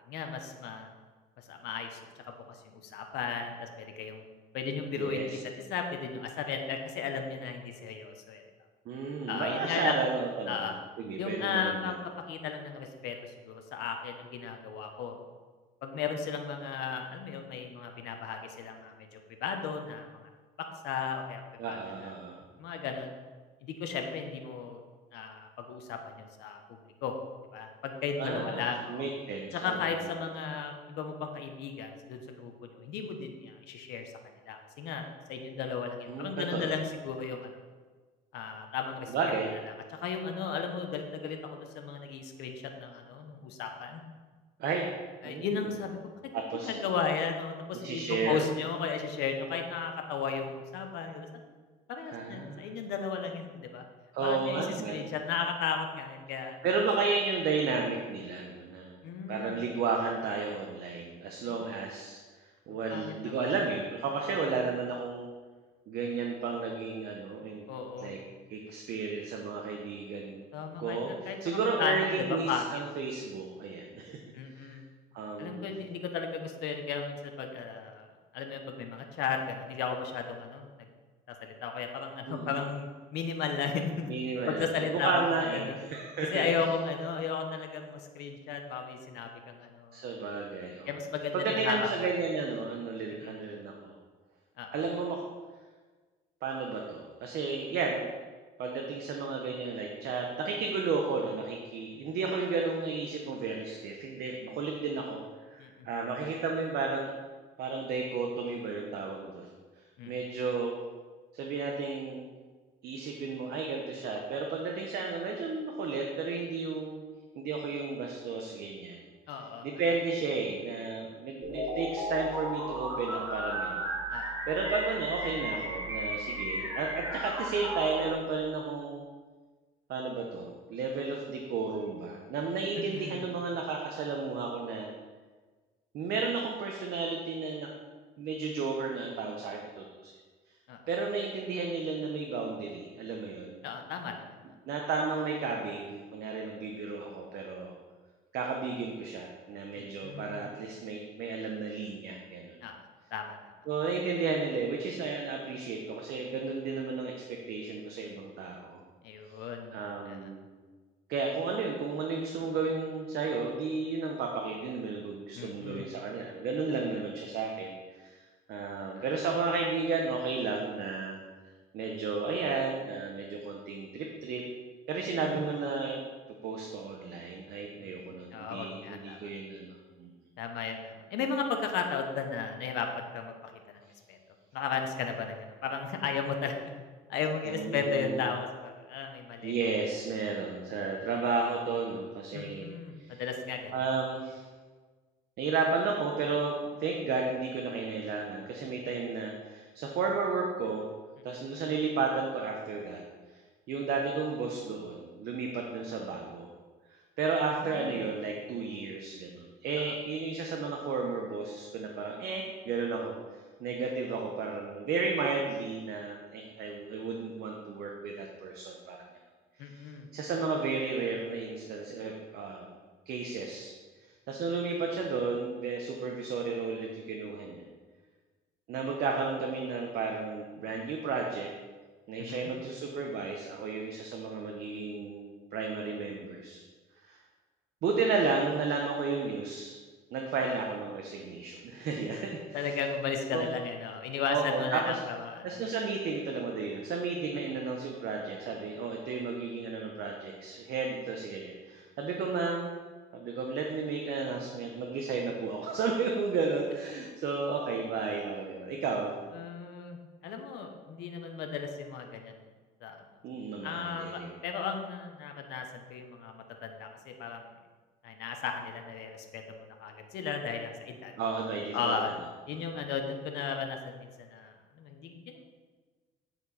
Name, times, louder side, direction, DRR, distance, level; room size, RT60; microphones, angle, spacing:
voice 1, 0.1-0.9 1.5-2.0 2.5-8.4 9.3-10.0 10.5-10.8 11.2-12.0 12.3-15.2 15.8-20.3 20.6-21.4 21.7-22.1 22.6-23.1 23.6-24.8 25.1-27.2 27.5-29.1 29.5-34.1 34.5-37.6 38.3-39.1 39.9-44.0 45.2-46.3 46.6-51.3 51.9-53.8 54.2-56.6 59.0-59.6 61.4-61.6 62.9-63.5 64.1-64.6 67.7-68.1 70.5-72.8 74.3-74.8 75.4-78.1 78.3-80.7 81.4-84.1 84.5-85.8 86.2-90.0 90.9-91.9 93.2-93.3 94.6-94.9 105.6-105.9 110.0-110.1 119.3-119.7 124.1-124.4 132.8-133.2 140.7-140.8 143.6-144.4 149.7-150.5 152.6-152.8 153.1-153.5 159.0-159.8 160.1-160.3 165.3-165.8 169.0-169.1 175.2-175.4 177.8-178.0 178.3-179.2 180.4-184.2 184.5-186.5 187.1-189.5 192.3-193.7 207.6-208.1 209.9-210.0 219.6-220.1 232.2-232.5 242.5-245.7 259.3-262.4 262.8-263.0 263.6-267.5 268.0-271.1 271.7-272.1 272.5-275.4, left 6 dB, 85° left, 5 dB, 0.9 m, -35 dB
voice 2, 5.0-5.4 8.9-10.7 11.0-11.8 21.6-22.4 28.2-30.1 36.1-36.7 39.1-39.5 44.6-44.9 45.2-45.7 46.3-46.7 47.7-48.4 51.9-52.6 54.1-55.1 56.6-59.0 59.3-65.3 65.9-67.6 68.0-68.2 68.5-70.5 70.8-74.2 74.5-74.8 75.1-75.6 82.3-82.6 84.1-86.4 89.9-90.9 91.3-93.9 94.7-95.2 96.4-98.0 98.6-105.2 105.5-107.1 107.6-109.5 110.1-110.8 111.3-112.3 112.8-117.0 117.4-119.0 119.6-123.9 124.5-129.0 129.9-134.9 135.9-137.7 138.2-140.1 140.9-143.6 144.7-147.7 148.3-152.6 153.7-158.8 159.2-159.3 159.7-160.5 161.1-168.2 168.5-171.2 171.7-174.4 174.9-176.0 176.4-180.1 187.4-188.3 189.4-192.7 193.0-193.2 193.7-194.5 195.4-200.9 201.2-203.0 203.7-206.5 206.9-213.2 213.6-219.0 219.6-222.7 223.1-223.7 224.3-227.7 228.7-231.5 232.1-236.6 237.0-237.2 237.8-239.8 240.1-242.7 243.3-243.5 244.3-245.0 245.4-252.7 253.1-259.1 263.2-264.3 271.2-272.0 272.5-272.6, right 4 dB, 70° right, 1 dB, 0.9 m, -33 dB
sound 1, 121.4-128.1, right 1 dB, 20° right, 2.4 m, -35 dB
9.9 x 4.5 x 4.1 m, 1.4 s
cardioid pair, 110°, 17 cm